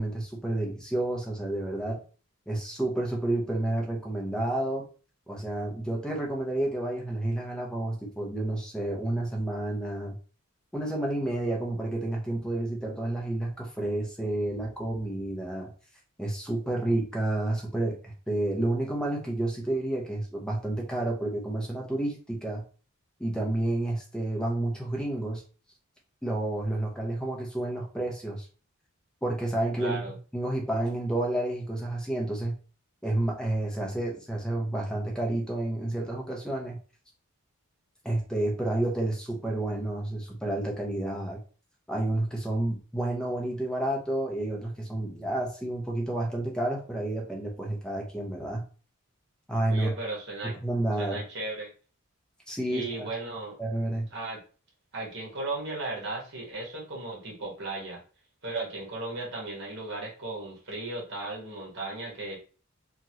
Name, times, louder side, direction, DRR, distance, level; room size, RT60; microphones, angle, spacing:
voice 1, 0.0-2.0 2.5-4.8 5.3-10.2 10.7-15.7 16.2-22.6 23.2-25.4 26.2-28.5 29.2-32.5 33.0-36.8 38.0-41.4 41.9-48.6 49.5-49.9 50.4-51.2 52.5-53.1 53.6-54.1, right 1 dB, 5° left, -1 dB, 0.6 m, -30 dB
voice 2, 29.8-30.1 49.7-50.5 51.0-51.7 52.7-53.6 54.1-54.4 54.9-58.0 58.4-62.4, right 2 dB, 50° right, -3 dB, 1.3 m, -36 dB
2.9 x 2.4 x 2.8 m, 0.38 s
head